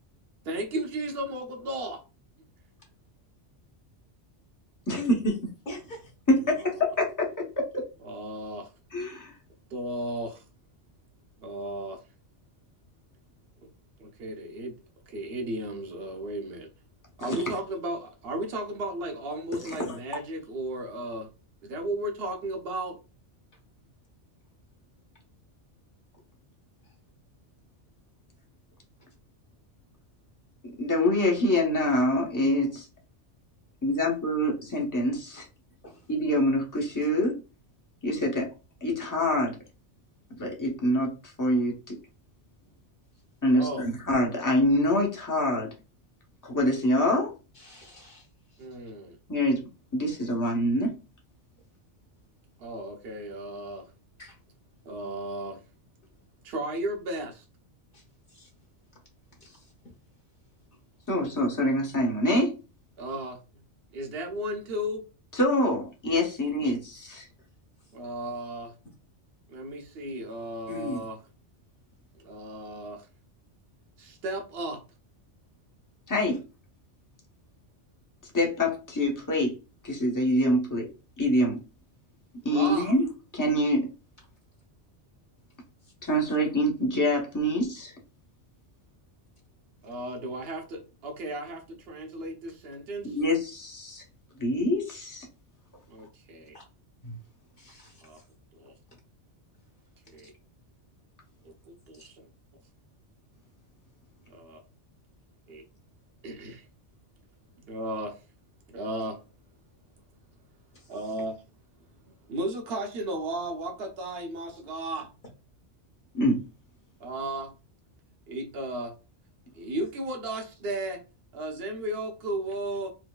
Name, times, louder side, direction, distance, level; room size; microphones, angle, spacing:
voice 1, 0.4-2.0 6.6-6.7 8.0-8.7 9.7-10.4 11.4-12.0 14.0-14.8 15.1-16.7 17.2-21.3 21.6-23.0 43.6-43.9 48.6-49.2 52.6-53.9 54.8-55.6 56.4-57.4 63.0-63.4 63.9-65.0 67.9-68.7 69.5-71.2 72.1-73.1 74.0-74.8 82.4-82.9 89.8-93.2 95.9-96.6 98.0-98.2 98.5-98.7 100.1-100.3 101.4-102.3 104.3-104.6 105.5-105.6 106.2-106.7 107.7-108.2 108.7-109.2 110.9-111.4 112.3-115.1 117.0-117.5 118.3-118.9 119.5-121.0 121.3-122.9, right 1 dB, 60° right, 1.1 m, -34 dB
voice 2, 4.9-5.3 6.3-6.4 6.8-7.9 8.9-9.3 17.3-17.4 19.6-19.9 30.8-32.9 33.8-35.4 36.1-37.4 38.0-38.5 38.8-39.6 40.3-42.0 43.4-45.7 46.4-47.3 49.3-49.6 49.9-51.0 61.1-62.5 65.3-67.3 70.7-71.0 76.1-76.4 78.3-79.5 79.8-80.9 81.2-81.6 82.4-83.1 83.3-83.9 86.1-87.9 93.0-94.0 94.4-95.3 97.0-97.1 116.1-116.4, left 1 dB, 20° left, 0.9 m, -25 dB
voice 3, 5.6-6.1 26.8-26.9 35.8-36.1 47.5-48.7 54.2-54.4 57.9-58.5 59.4-59.9 60.7-60.8 67.8-67.9 85.8-85.9 86.2-86.3 96.5-96.6 97.6-98.3 101.9-102.1 110.7-111.1, equal, 50° left, 1.4 m, -48 dB
4.5 x 2.8 x 2.2 m
omnidirectional pair, 1.2 m